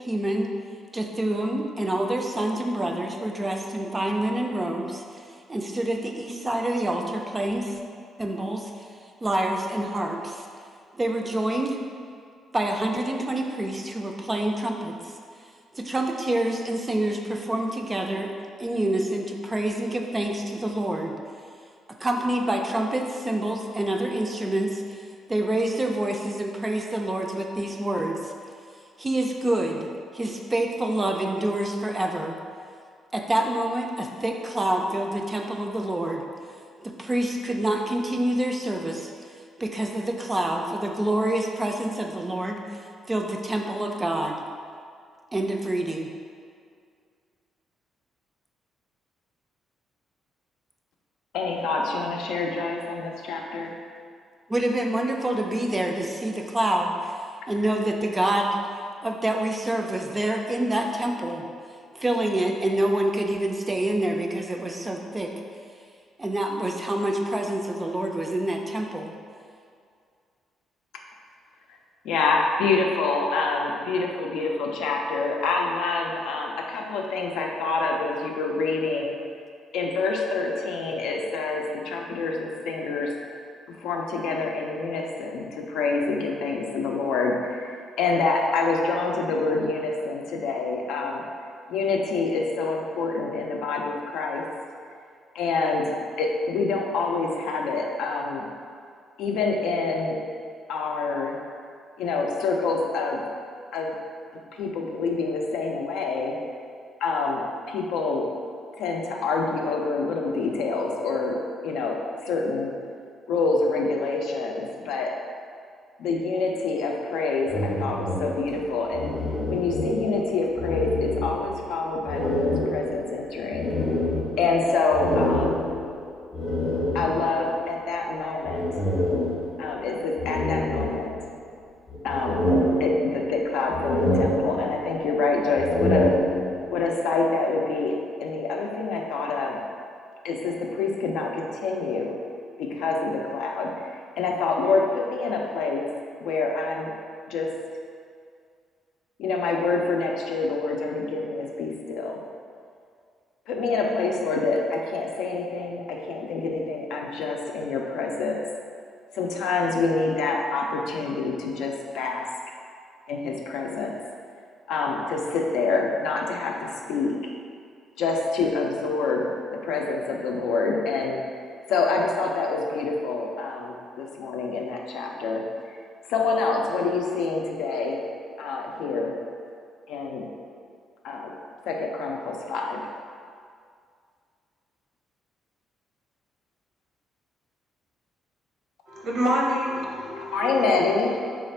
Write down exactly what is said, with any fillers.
Heman, Jethuim, and all their sons and brothers were dressed in fine linen robes and stood at the east side of the altar playing cymbals, lyres, and harps. They were joined by one hundred twenty priests who were playing trumpets. The trumpeters and singers performed together in unison to praise and give thanks to the Lord. Accompanied by trumpets, cymbals, and other instruments, they raised their voices and praised the Lord with these words: "He is good, his faithful love endures forever." At that moment, a thick cloud filled the temple of the Lord. The priests could not continue their service because of the cloud, for the glorious presence of the Lord filled the temple of God. End of reading. Any thoughts you want to share, Joy, from this chapter? Would have been wonderful to be there to see the cloud and know that the God of, that we serve was there in that temple, filling it, and no one could even stay in there because it was so thick. And that was how much presence of the Lord was in that temple. Yeah, beautiful, um, beautiful, beautiful chapter. I love um, a couple of things I thought of as you were reading. In verse thirteen, it says, the trumpeters and singers perform together in unison to praise and give thanks to the Lord. And that I was drawn to the word unison today. Um, unity is so important in the body of Christ. And it, we don't always have it. Um, even in our, you know, circles of, of people believing the same way, um, people tend to argue over little details or, you know, certain rules or regulations. But the unity of praise I thought was so beautiful. And when you see unity of praise, it's always followed by the Lord's presence entering. And so um, I love at that moment, um, it says at that moment, um, it, the thick cloud filled the temple. And I think you're right, Joyce. What a, what a sight that would be. And the other thing I thought of is that the priest could not continue because of the cloud. And I thought, Lord, put me in a place where I'm just, you know, my word for next year, the Lord's already given is be still. Put me in a place, Lord, that I can't say anything, I can't think anything, I'm just in your presence. Sometimes we need that opportunity to just bask in his presence, um, to sit there, not to have to speak, just to absorb the presence of the Lord. And so I just thought that was beautiful um, this morning in that chapter. Someone else, what are you seeing today uh, here in um, Second Chronicles five? Good morning. Good morning, Maddie.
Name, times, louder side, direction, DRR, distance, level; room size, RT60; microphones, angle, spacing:
voice 1, 0.0-0.5 0.9-5.2 5.5-7.8 8.2-8.9 9.2-10.5 10.9-11.8 12.5-15.1 15.7-18.3 18.6-21.2 22.0-28.3 29.0-32.4 33.1-36.3 36.8-39.1 39.6-42.8 43.1-44.4 45.3-46.1 54.5-58.6 59.0-61.4 61.9-65.3 66.2-69.1, right 1 dB, 20° right, 2 dB, 0.3 m, -27 dB
voice 2, 51.3-53.7 72.0-79.1 79.7-83.1 83.7-91.2 91.7-94.4 95.3-98.5 99.2-100.2 100.7-101.4 102.0-103.3 103.7-104.0 104.5-106.4 107.0-108.3 108.8-111.4 111.6-112.7 113.3-115.1 116.0-119.1 119.5-123.7 124.4-125.7 126.9-128.6 129.6-131.1 132.0-132.4 132.8-136.1 136.7-139.6 140.2-142.2 142.6-143.9 144.2-145.8 146.2-146.9 147.3-147.5 149.2-152.2 153.5-158.4 159.1-162.3 163.1-164.0 164.7-167.1 168.0-171.2 171.7-175.4 176.1-178.0 178.4-179.1 179.9-180.3 181.0-181.3 181.7-182.9 190.1-191.2, left 3 dB, 85° left, 1 dB, 0.4 m, -26 dB
sound 1, 117.5-120.3 120.5-121.7 122.1-127.5 128.5-129.8 130.2-131.5 131.9-133.4 133.7-135.0 135.5-136.8, left 1 dB, 30° left, 0.7 m, -26 dB
voice 3, 188.9-191.2, equal, 65° right, -3 dB, 0.7 m, -28 dB
3.2 x 2.4 x 4.2 m, 2.2 s
cardioid pair, 90°, 0 cm